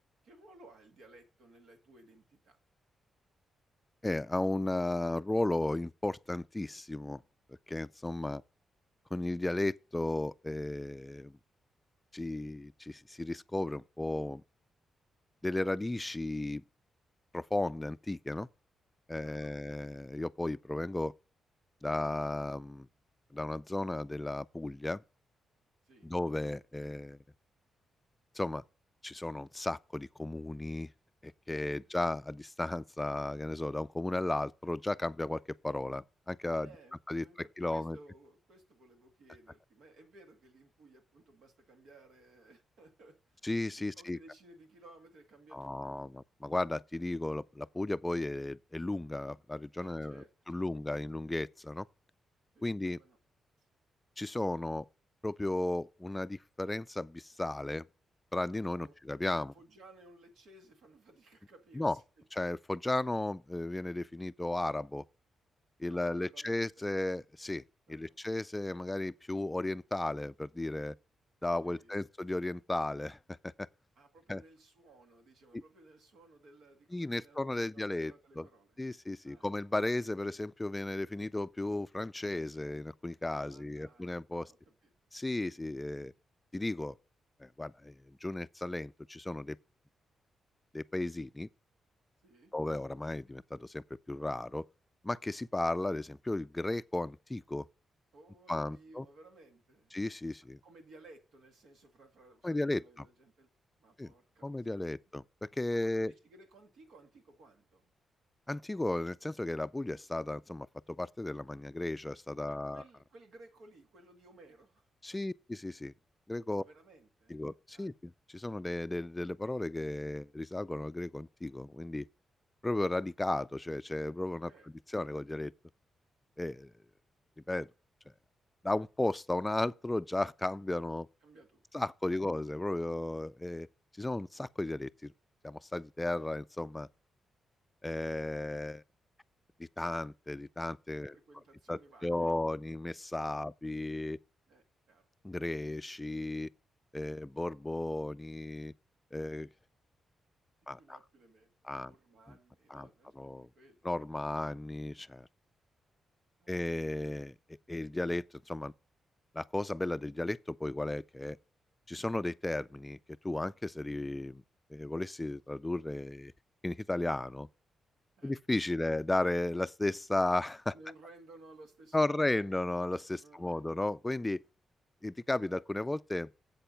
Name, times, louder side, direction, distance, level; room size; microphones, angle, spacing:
voice 1, 0.2-2.6 8.2-8.4 19.2-19.5 25.8-26.1 31.8-31.9 36.5-43.5 43.8-46.1 49.8-50.9 52.5-53.2 53.6-53.7 58.8-59.0 59.3-62.0 65.8-67.0 67.9-68.2 71.6-72.0 74.0-78.9 79.2-79.5 83.5-84.2 84.4-84.9 92.2-92.5 98.1-99.9 100.6-103.5 103.8-105.0 105.7-107.9 112.5-115.2 116.5-117.4 117.7-118.0 124.5-124.7 131.2-131.9 132.1-132.2 141.1-142.4 143.4-143.5 144.5-145.1 150.8-153.9 156.4-156.6 168.2-168.3 168.8-169.0 170.7-172.6 173.2-173.6, right 2 dB, 80° right, 2.0 m, -59 dB
voice 2, 4.0-7.2 7.7-8.4 9.1-11.3 12.1-14.4 15.4-16.6 17.3-18.5 19.1-21.1 21.8-22.9 23.3-25.0 26.0-27.2 28.4-28.6 29.0-30.9 31.2-36.7 37.1-37.2 37.6-38.0 43.4-44.2 45.5-51.9 52.6-53.0 54.2-54.9 55.2-57.8 58.3-59.5 61.8-62.0 62.3-65.0 65.8-67.6 67.9-70.9 71.4-73.2 73.4-73.7 74.3-74.4 76.9-78.5 78.8-84.5 85.1-86.1 86.5-86.9 87.4-89.6 90.7-91.5 92.5-94.7 95.0-97.7 98.5-99.0 99.9-100.6 102.4-102.8 104.0-104.1 104.4-106.1 108.5-112.8 115.0-115.9 116.3-116.6 117.3-122.0 122.6-124.5 124.9-125.5 126.4-126.7 127.5-127.7 128.6-131.1 131.7-133.7 134.0-135.1 135.4-136.9 137.8-138.8 139.6-141.2 141.7-144.2 145.2-146.5 146.9-148.7 149.1-149.5 150.7-151.0 151.6-151.9 152.7-152.9 153.2-153.5 153.8-155.3 156.5-157.4 157.7-158.7 159.3-161.4 161.9-163.0 163.2-164.4 164.7-166.3 166.6-167.5 168.2-170.7 171.9-174.4 175.0-176.3, left 2 dB, 15° left, 0.3 m, -34 dB
7.9 x 6.9 x 5.1 m
cardioid pair, 80°, 0 cm